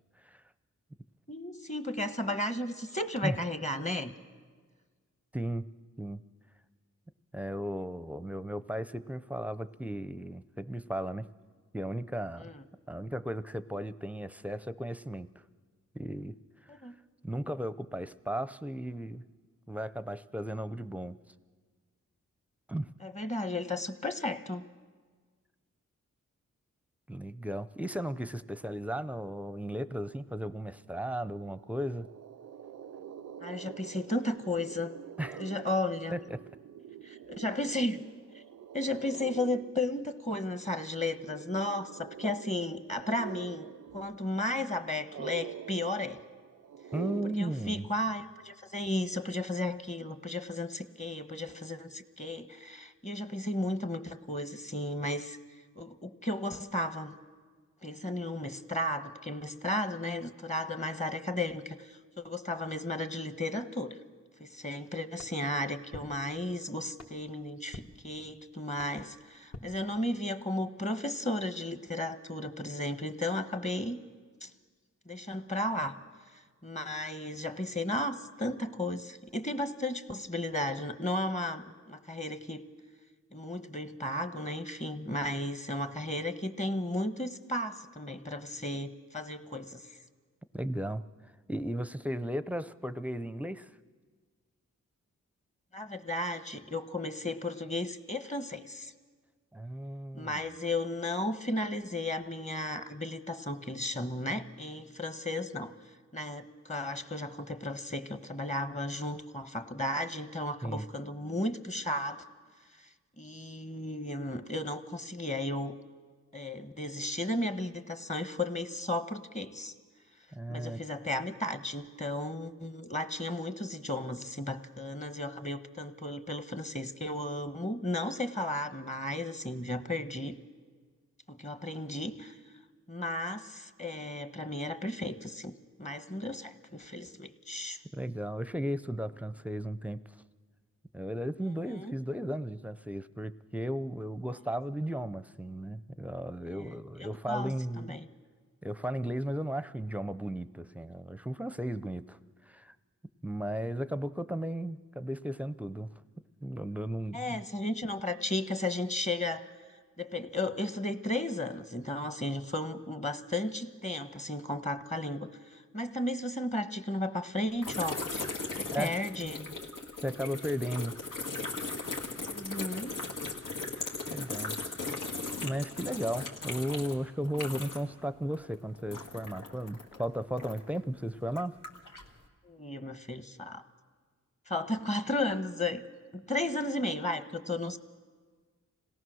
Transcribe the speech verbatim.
Sim, sim, porque essa bagagem você sempre vai carregar, né? Sim, sim. É, o, o meu, meu pai sempre me falava que, sempre me fala, né? Que a única, Hum. a única coisa que você pode ter em excesso é conhecimento. E nunca vai ocupar espaço e vai acabar te trazendo algo de bom. É verdade, ele tá super certo. Legal. E você não quis se especializar no, em letras, assim? Fazer algum mestrado, alguma coisa? Ah, eu já pensei tanta coisa. Eu já, olha, eu já pensei, eu já pensei em fazer tanta coisa nessa área de letras. Nossa, porque assim, a- pra mim, quanto mais aberto o leque, pior é. Porque eu fico, Hum, ah, eu podia fazer isso, eu podia fazer aquilo, eu podia fazer não sei o quê, eu podia fazer não sei o quê. E eu já pensei muita, muita coisa, assim, mas o, o que eu gostava, pensando em um mestrado, porque mestrado, né, doutorado é mais área acadêmica, o que eu gostava mesmo era de literatura. Foi sempre, assim, a área que eu mais gostei, me identifiquei e tudo mais. Mas eu não me via como professora de literatura, por exemplo, então eu acabei deixando para lá. Mas já pensei, nossa, tanta coisa. E tem bastante possibilidade. n- Não é uma, uma carreira que é muito bem pago, né? Enfim, mas é uma carreira que tem muito espaço também para você fazer coisas. legal. E, e você fez letras, português e inglês? Na verdade, eu comecei português e francês, Ah, mas eu não finalizei a minha habilitação, que eles chamam, né? Em francês, não. Na época, acho que eu já contei para você que eu trabalhava junto com a faculdade, então acabou sim. ficando muito puxado. E hum, eu não consegui. Aí eu é, desisti da minha habilitação e formei só português. Mas eu Ah, fiz até a metade. Então, hum, lá tinha muitos idiomas assim bacanas e eu acabei optando por- pelo francês, que eu amo. Não sei falar mais, assim, já perdi o que eu aprendi, mas é, para mim era perfeito, assim. Mas não deu certo, infelizmente. legal. Eu cheguei a estudar francês um tempo. Na verdade, eu fiz dois, fiz Uhum. dois anos de francês, porque eu, eu gostava do idioma, assim, né? Eu, É, eu, eu eu falo gosto em, também. eu falo inglês, mas eu não acho o idioma bonito, assim. Eu acho o francês bonito. Mas acabou que eu também acabei esquecendo tudo. Eu, eu não... É, se a gente não pratica, se a gente chega. Depende, eu, eu estudei três anos, então, assim, já foi um, um bastante tempo, assim, em contato com a língua. Mas também, se você não pratica, não vai pra frente, ó, você É, perde. você acaba perdendo. Uhum. Verdade. Mas que legal. Eu acho que eu vou, vou me consultar com você quando você se formar. Falta, falta muito tempo pra você se formar? E o meu filho fala. Falta quatro anos aí. Três anos e meio, vai, porque eu tô no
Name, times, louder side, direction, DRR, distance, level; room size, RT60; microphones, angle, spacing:
voice 1, 1.3-4.1 12.4-12.6 16.7-16.9 23.0-24.6 33.4-34.9 35.4-36.2 37.0-38.0 38.3-38.4 38.7-43.7 43.9-46.2 47.4-55.4 55.8-57.2 57.8-64.0 64.4-74.0 74.4-74.5 75.1-76.0 76.3-82.6 83.3-89.8 95.7-98.9 100.1-105.7 106.1-112.2 112.8-112.9 113.2-115.8 116.3-119.7 120.5-130.4 131.3-132.4 132.9-135.5 135.8-137.8 141.7-141.9 146.5-148.1 157.1-159.5 160.0-168.2 168.6-169.5 172.2-173.0 182.4-183.6 184.5-185.8 186.1-187.8, left 1 dB, 25° left, 10 dB, 1.1 m, -34 dB
voice 2, 5.3-5.7 6.0-6.2 7.3-11.3 11.7-12.5 12.9-15.3 15.9-16.3 17.2-19.2 19.7-21.2 22.7-22.9 27.1-32.1 35.2-35.5 36.1-36.4 46.9-47.9 90.5-91.0 91.5-93.7 99.5-100.6 110.6-110.8 120.3-120.8 137.9-140.0 140.9-148.0 148.6-152.2 152.5-152.7 153.2-155.9 156.4-157.4 168.7-168.9 170.0-170.9 174.1-174.6 175.4-181.5, right 1 dB, 5° right, 14 dB, 0.6 m, -35 dB
sound 1, 30.8-30.9 31.2-47.3, right 9 dB, 70° right, 0.5 m, -46 dB
sound 2, 65.2-70.5, left 2 dB, 55° left, 1.6 m, -52 dB
sound 3, 167.6-178.0 178.2-180.8 181.3-182.1, left 3 dB, 85° left, 1.9 m, -38 dB
26.5 x 17.5 x 6.3 m, 1.5 s
cardioid pair, 65°, 31 cm